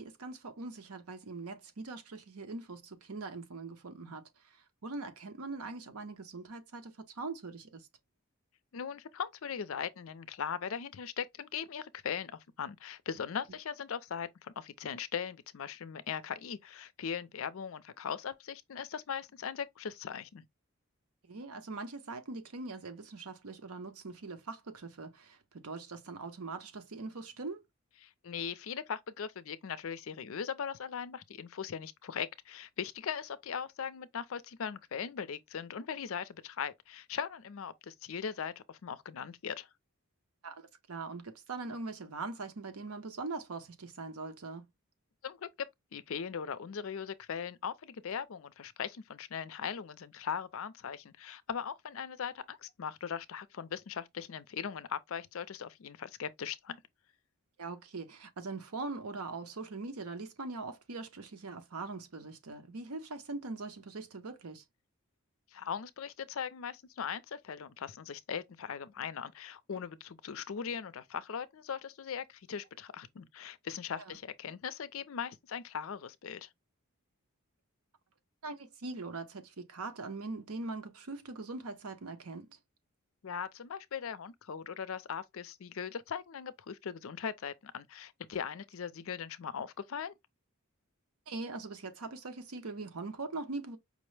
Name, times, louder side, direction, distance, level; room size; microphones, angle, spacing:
voice 1, 0.0-4.2 4.8-7.9 21.3-27.6 40.4-44.7 57.6-64.6 78.4-82.6 91.3-93.8, right 3 dB, 85° right, 0.8 m, -42 dB
voice 2, 8.7-20.5 28.0-39.7 45.2-56.8 65.5-76.5 83.2-90.1, left 7 dB, 65° left, 0.4 m, -39 dB
5.1 x 2.0 x 3.2 m
head